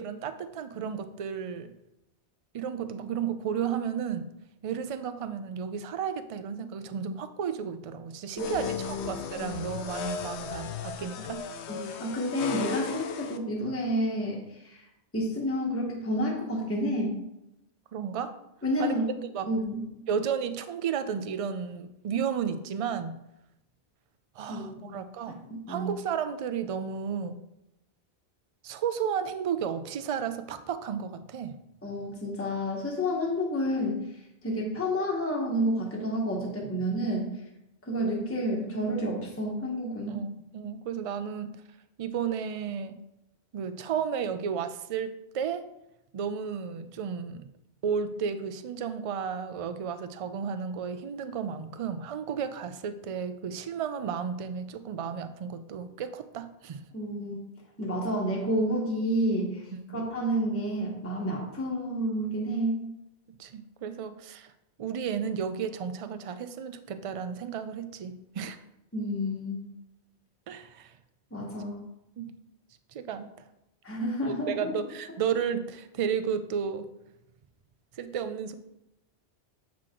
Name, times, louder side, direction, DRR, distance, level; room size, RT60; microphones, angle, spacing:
voice 1, 0.0-1.7 2.5-4.3 4.6-11.4 17.9-18.3 18.8-18.9 19.3-19.5 20.1-23.2 24.4-27.4 28.6-31.6 40.1-41.5 42.0-43.0 43.5-45.7 46.1-47.5 47.8-56.8 59.7-60.0 63.3-64.5 64.8-68.6 70.5-71.0 72.2-72.3 72.9-73.5 74.3-76.9 77.9-78.5, right 7 dB, 65° right, 10 dB, 0.3 m, -33 dB
sound 1, 8.4-13.4, left 6 dB, 75° left, 0.9 m, -35 dB
voice 2, 8.6-9.5 11.7-14.8 15.1-17.2 18.6-19.1 19.5-19.8 24.5-25.0 25.3-25.9 31.8-34.1 34.4-37.3 37.9-40.2 56.9-57.4 57.8-59.6 59.9-62.8 68.9-69.6 71.3-71.8 73.8-74.7, equal, 10° left, -2 dB, 1.2 m, -30 dB
7.6 x 4.8 x 3.7 m, 0.87 s
omnidirectional pair, 1.2 m